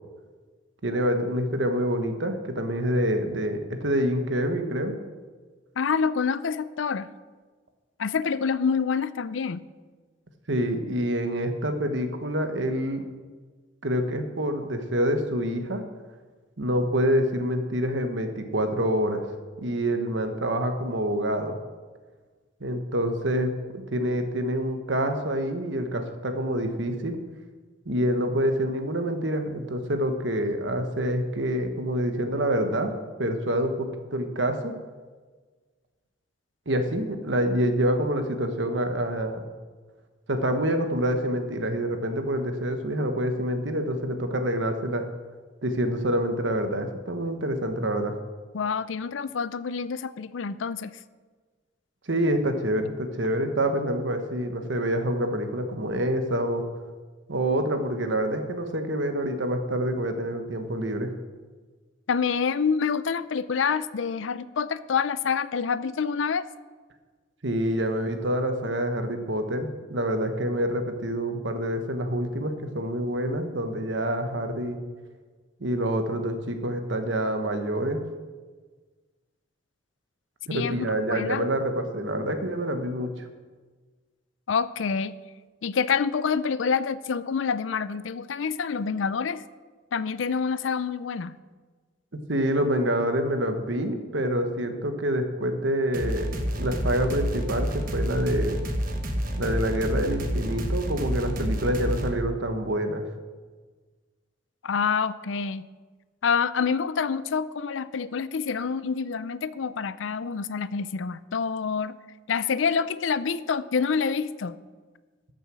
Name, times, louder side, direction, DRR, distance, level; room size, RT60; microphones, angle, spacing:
voice 1, 0.8-5.0 10.5-13.0 13.8-15.8 16.6-19.2 19.6-21.6 22.6-27.2 27.9-32.9 33.2-34.7 36.7-39.4 40.3-45.0 45.6-48.2 52.1-56.6 57.3-61.1 67.4-74.8 75.6-78.0 80.5-83.3 92.3-98.6 99.4-103.1, equal, 70° right, 7 dB, 1.2 m, -27 dB
voice 2, 5.8-7.1 8.0-9.6 48.5-50.9 62.1-66.5 80.5-81.4 84.5-85.1 85.6-89.4 89.9-91.3 104.6-105.7 106.2-112.0 112.3-114.6, left 6 dB, 80° left, 15 dB, 0.5 m, -27 dB
sound 1, 95.9-102.1, equal, 45° right, 1.1 m, -29 dB
13.5 x 6.8 x 6.2 m, 1.4 s
head